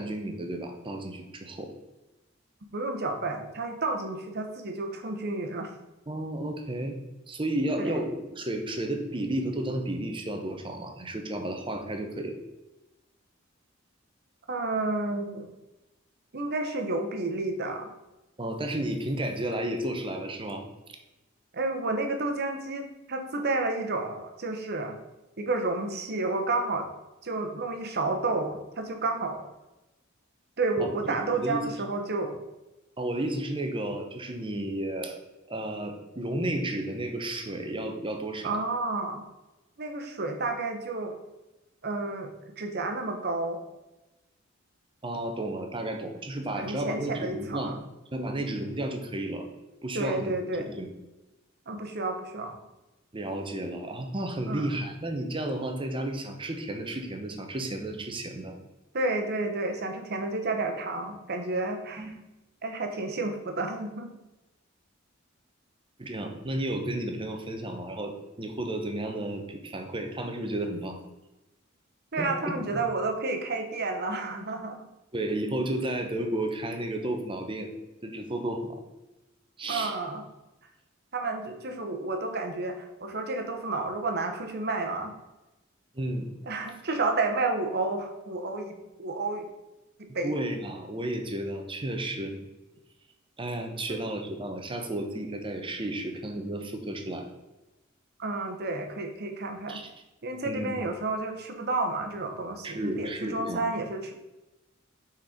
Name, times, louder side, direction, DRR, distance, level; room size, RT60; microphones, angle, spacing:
voice 1, 0.0-1.7 6.1-7.0 7.3-12.4 18.4-20.7 30.8-31.7 33.0-35.2 35.5-38.6 45.0-47.7 48.1-49.5 49.8-50.3 50.7-50.9 53.1-58.6 62.0-62.1 66.0-68.1 68.4-71.0 72.2-72.3 72.7-72.8 75.1-77.7 78.0-78.8 79.6-79.9 85.9-86.3 90.2-92.4 93.4-97.3 99.7-99.9 100.4-100.8 102.6-103.6, right 1 dB, 25° right, 4 dB, 0.9 m, -32 dB
voice 2, 2.7-5.7 7.8-8.0 14.5-15.5 16.3-17.9 21.5-25.0 25.4-26.9 27.2-29.5 30.6-32.4 38.4-39.2 39.8-41.2 41.8-42.3 42.6-43.6 46.5-47.8 49.9-50.7 51.7-52.6 54.5-54.7 58.9-62.1 62.6-64.1 72.1-74.8 79.7-80.2 81.1-85.1 86.5-89.4 90.0-90.4 93.9-94.0 98.2-99.8 100.2-104.1, right 2 dB, 50° right, 4 dB, 1.0 m, -31 dB
6.2 x 4.5 x 5.0 m, 1.0 s
head